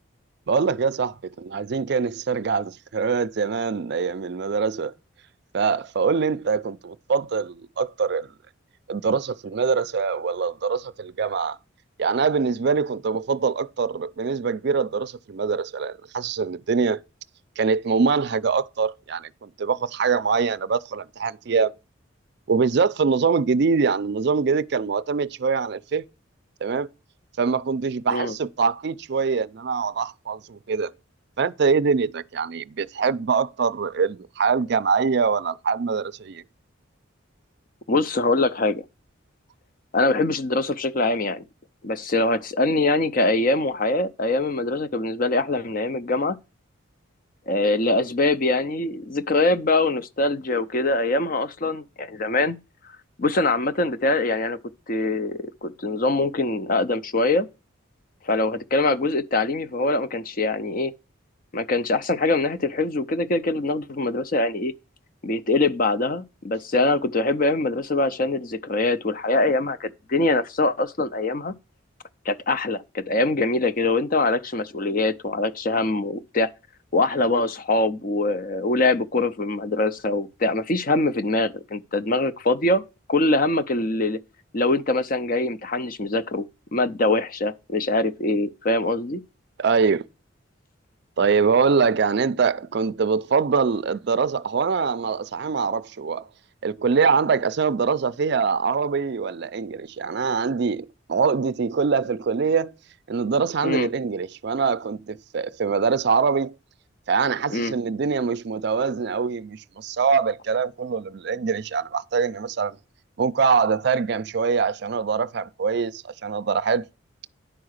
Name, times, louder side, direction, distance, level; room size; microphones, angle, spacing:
voice 1, 0.5-4.9 5.5-8.3 8.9-11.6 12.0-17.0 17.6-21.7 22.5-26.0 26.6-26.9 27.4-30.9 31.4-36.4 89.6-90.0 91.2-96.2 96.6-102.7 103.1-106.5 107.1-112.8 113.2-116.8, right 5 dB, 55° right, 0.4 m, -23 dB
voice 2, 37.9-38.8 39.9-41.4 41.8-46.4 47.5-52.6 53.2-54.6 54.9-57.5 58.3-60.9 61.5-64.7 65.2-71.5 72.3-76.5 76.9-82.8 83.1-84.2 84.5-86.4 86.7-89.2 103.6-103.9 107.5-107.7, left 2 dB, 40° left, 0.5 m, -23 dB
10.0 x 4.8 x 6.4 m
head